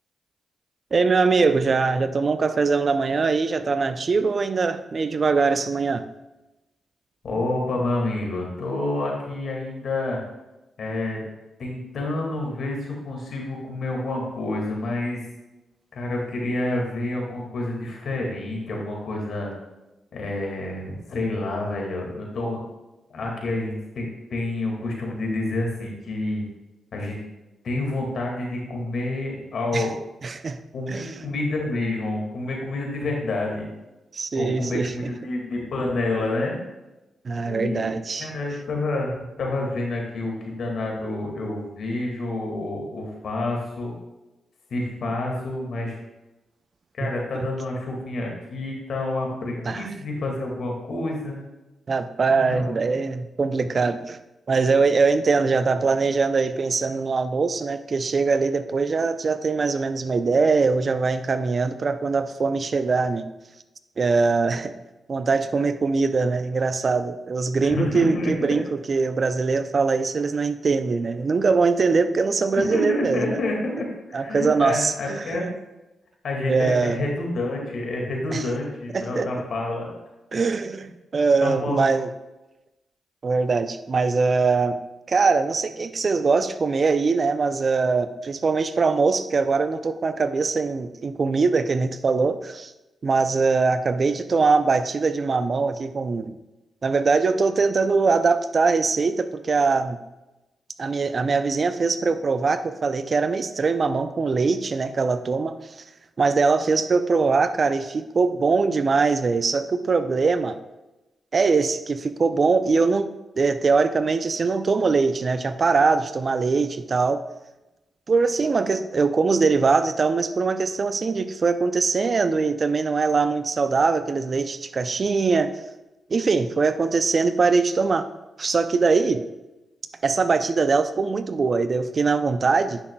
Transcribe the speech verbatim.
Ei, meu amigo, já, já tomou um cafezão da manhã aí? Já tá nativo ou ainda meio devagar essa manhã? Opa, meu amigo, tô aqui ainda é, tentando ver se eu consigo comer alguma coisa, mas, cara, eu queria ver alguma coisa diferente, alguma coisa, é, sei lá, velho. Eu tô aqui, a gente tem, tem o costume de dizer assim que a gente tem vontade de comer ao, comer comida mesmo, comer comida de verdade, ou Sim, sim. comer comida de, de panela, né? Ah, é E, verdade. cara, eu tava, tava vendo aqui o que danado eu vejo ou, ou faço, se faço, mas, cara, tá dando uma chuvinha aqui, tá uma preguiça Ah, de fazer alguma coisa. rapaz, Ah, daí é complicado. Mas eu, eu entendo, já tá planejando aí, pensando no almoço, né? Porque chega ali depois já, já tem mais ou menos uma ideia, ou já vai encaminhando para quando a fome chegar, né? É, vontade de comer comida, né? Engraçado. Os gringos que, que brincam que o brasileiro fala isso, eles não entendem, né? Nunca vão entender porque não são brasileiros mesmo, né? É uma coisa nossa. É, aqui é- a gente é, é É, redundante, é redundante na, na fala. Tá é, falando. mas, verdade. Mas, uh, cara, não sei o que que vocês gostam de comer aí, né? Mas, uh, principalmente para almoço, porque agora eu não tô com a cabeça em, em comida, que nem tu falou. Mas uh, acabei de tomar uma batida de mamão aqui com. Na verdade, eu estou tentando adaptar a receita, porque a, a minha, a minha vizinha fez para eu provar, que eu falei que era meio estranho mamão com leite, né? Que ela toma. Mas daí ela fez para eu provar, cara, e ficou bom demais, velho. Só que o problema é esse, que ficou bom e eu não, é, teoricamente, assim, eu não tomo leite, né? Eu tinha parado de tomar leite e tal. Por assim, uma que... eu como os derivados e tal, mas por uma questão assim de que foi acontecendo e também não é lá muito saudável, aqueles leites de caixinha. Enfim, foi acontecendo e parei de tomar. Só que daí, essa batida dela ficou muito boa, e daí eu fiquei na vontade.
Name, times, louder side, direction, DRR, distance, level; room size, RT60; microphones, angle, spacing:
voice 1, 0.9-6.1 29.7-29.9 30.2-30.6 30.9-31.1 34.1-35.1 37.2-38.3 47.0-47.5 49.7-49.9 51.9-54.2 54.5-63.3 64.0-64.7 65.1-73.4 74.1-75.5 76.5-77.0 78.3-78.4 78.9-79.3 80.3-82.1 83.2-84.8 85.1-92.7 93.0-96.4 96.8-100.0 100.8-105.8 106.2-110.6 111.3-117.2 118.1-125.5 126.1-128.1 128.4-129.2 130.0-132.8, right 4 dB, 50° right, 11 dB, 0.4 m, -22 dB
voice 2, 7.2-10.2 10.8-11.2 11.6-15.3 15.9-19.5 20.1-22.6 23.1-26.5 26.9-27.2 27.6-29.9 30.7-33.7 34.3-36.6 37.4-43.9 44.7-45.9 47.0-51.4 52.3-52.7 67.6-68.5 72.5-75.5 76.2-79.9 81.4-81.9, left 2 dB, 65° left, 0 dB, 1.9 m, -28 dB
9.8 x 6.1 x 2.2 m, 1.0 s
supercardioid pair, 45°, 0 cm